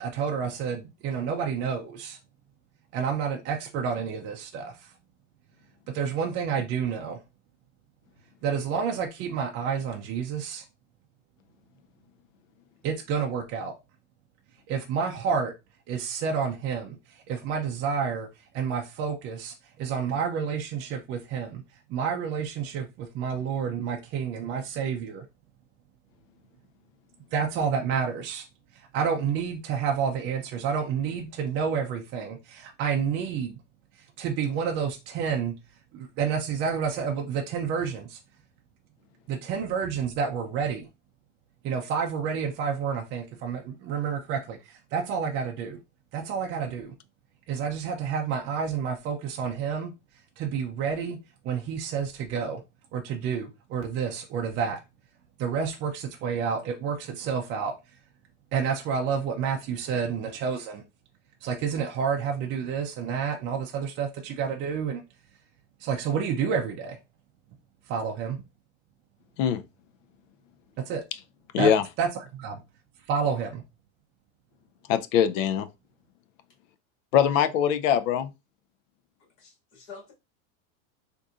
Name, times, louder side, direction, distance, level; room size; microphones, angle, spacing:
voice 1, 0.0-2.2 2.9-4.9 5.9-7.2 8.4-10.6 12.8-13.7 14.7-15.5 15.9-18.3 18.5-21.6 21.9-25.2 27.3-28.4 28.8-33.6 34.2-35.5 35.9-38.2 39.3-40.9 41.6-45.8 46.1-46.9 47.5-49.9 50.4-51.2 51.4-52.6 52.9-54.8 55.4-57.7 58.5-60.8 61.4-65.0 65.8-67.0 67.9-68.4 70.9-71.0 71.6-71.7 72.0-72.6 73.1-73.6, right 6 dB, 30° right, 0.4 m, -29 dB
voice 2, 74.9-75.7 77.1-78.3, left 9 dB, 75° left, 0.6 m, -22 dB
voice 3, 79.4-80.1, left 5 dB, 50° left, 2.0 m, -46 dB
3.9 x 2.6 x 2.4 m
supercardioid pair, 135°, 40 cm